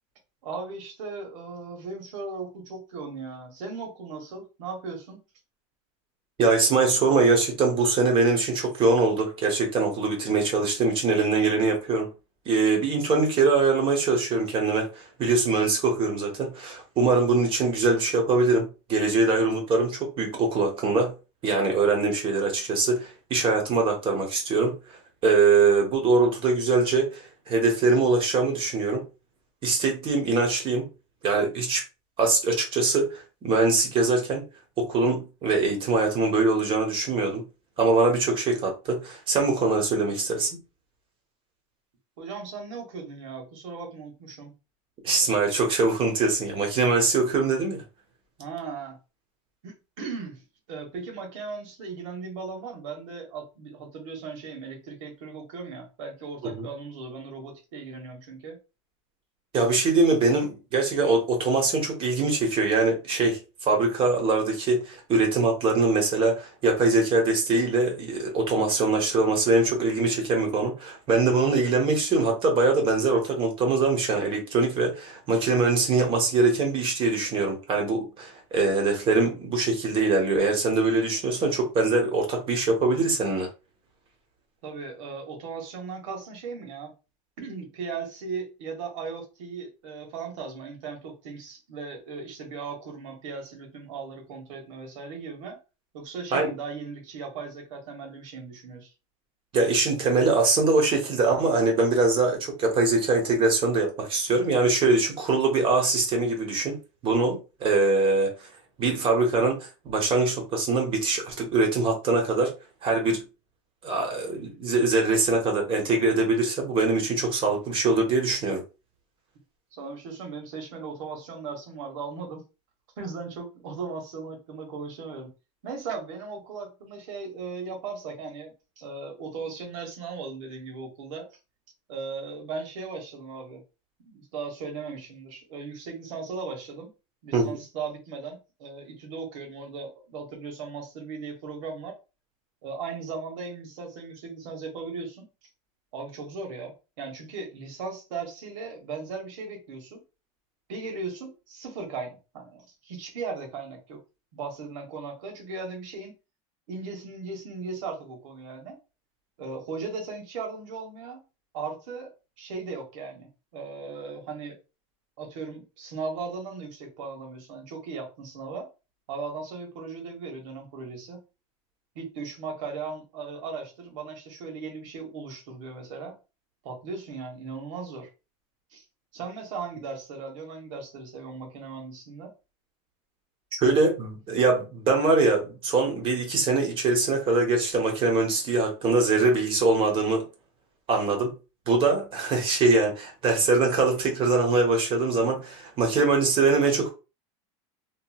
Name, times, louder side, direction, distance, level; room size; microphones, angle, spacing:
voice 1, 0.4-5.2 42.2-44.5 48.4-49.0 49.6-58.6 84.6-86.9 87.4-95.6 95.9-98.9 119.7-122.4 123.0-125.3 125.6-131.3 131.9-133.6 134.0-136.9 137.2-141.9 142.6-145.3 145.9-146.7 147.0-150.0 150.7-154.0 154.3-156.1 156.7-158.8 159.4-161.2 161.5-162.1 162.4-164.6 165.2-168.7 169.1-171.2 171.9-176.2 176.6-178.1 178.7-178.8 179.1-182.3, right 4 dB, 80° right, 1.2 m, -37 dB
voice 2, 6.4-12.1 12.4-21.1 21.4-29.0 29.6-30.9 31.2-31.8 32.2-34.4 34.8-37.4 37.8-40.6 45.0-47.8 56.4-56.7 59.5-83.5 96.3-96.5 99.5-106.8 107.0-108.3 108.8-112.5 112.8-113.2 113.8-118.6 137.3-137.5 183.5-190.2 190.9-191.3 191.7-196.9, right 3 dB, 35° right, 1.1 m, -23 dB
2.9 x 2.6 x 2.3 m
supercardioid pair, 140°, 16 cm